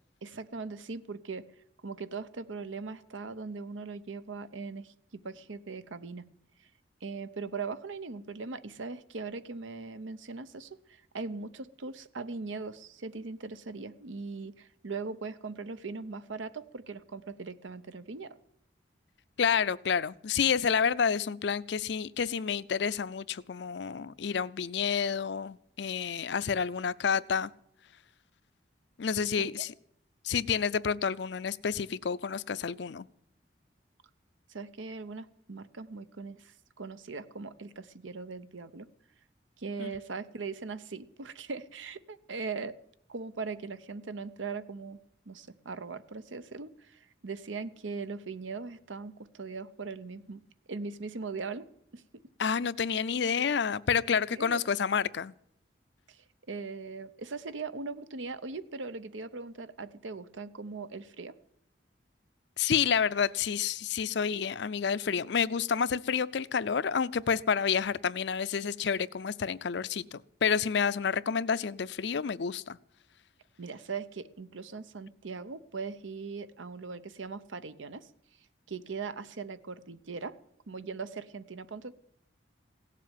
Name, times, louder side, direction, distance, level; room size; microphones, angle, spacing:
voice 1, 0.2-1.5 1.8-6.2 7.0-18.4 29.4-29.5 34.5-38.9 39.6-42.8 43.1-45.0 45.3-50.4 50.7-51.7 51.9-52.0 54.3-54.6 56.1-61.4 73.6-78.1 78.7-80.4 80.7-81.9, right 4 dB, 90° right, 0.8 m, -40 dB
voice 2, 19.4-27.5 29.0-29.7 30.2-33.1 39.8-39.9 52.4-55.3 62.6-72.8, left 6 dB, 70° left, 0.5 m, -29 dB
17.0 x 7.5 x 9.2 m
head